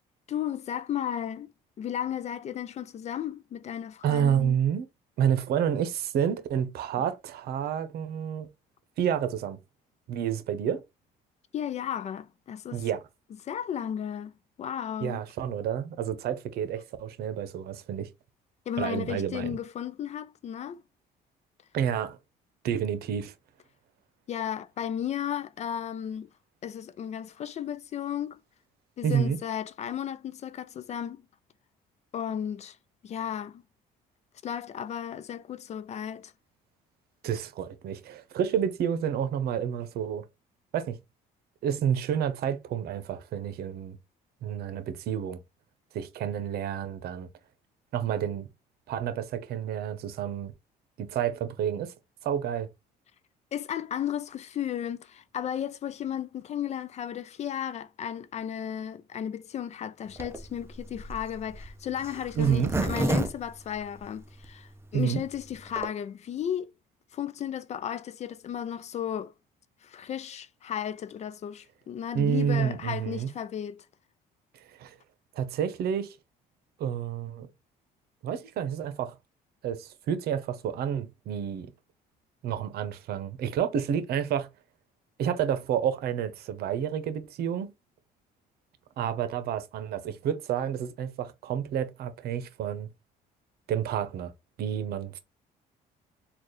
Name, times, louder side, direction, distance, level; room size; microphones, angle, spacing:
voice 1, 0.3-1.5 1.8-4.6 11.5-12.8 13.4-14.3 14.6-15.2 18.7-20.8 24.3-26.3 26.6-28.4 29.0-31.2 32.1-32.8 33.0-33.6 34.4-36.3 53.5-66.7 67.1-69.3 69.8-73.8, left 9 dB, 40° left, 0.4 m, -34 dB
voice 2, 4.0-4.9 5.2-8.5 9.0-9.6 10.1-10.8 12.7-13.0 15.0-18.1 18.8-19.5 21.7-22.2 22.6-23.3 29.0-29.4 37.2-40.3 40.7-41.0 41.6-44.0 44.4-45.4 45.9-47.3 47.9-48.5 48.9-50.5 51.0-51.9 52.2-52.7 62.4-62.7 64.9-65.2 72.1-73.3 74.8-75.0 75.3-76.2 76.8-77.5 78.2-79.1 79.6-81.7 82.4-84.5 85.2-87.7 89.0-92.9 93.7-94.3 94.6-95.2, right 8 dB, 70° right, 0.8 m, -29 dB
Zipper (clothing), 60.1-64.5 64.9-65.0 65.2-65.3 65.5-65.9, right 2 dB, 15° right, 0.6 m, -31 dB
4.0 x 2.4 x 3.2 m
cardioid pair, 110°, 17 cm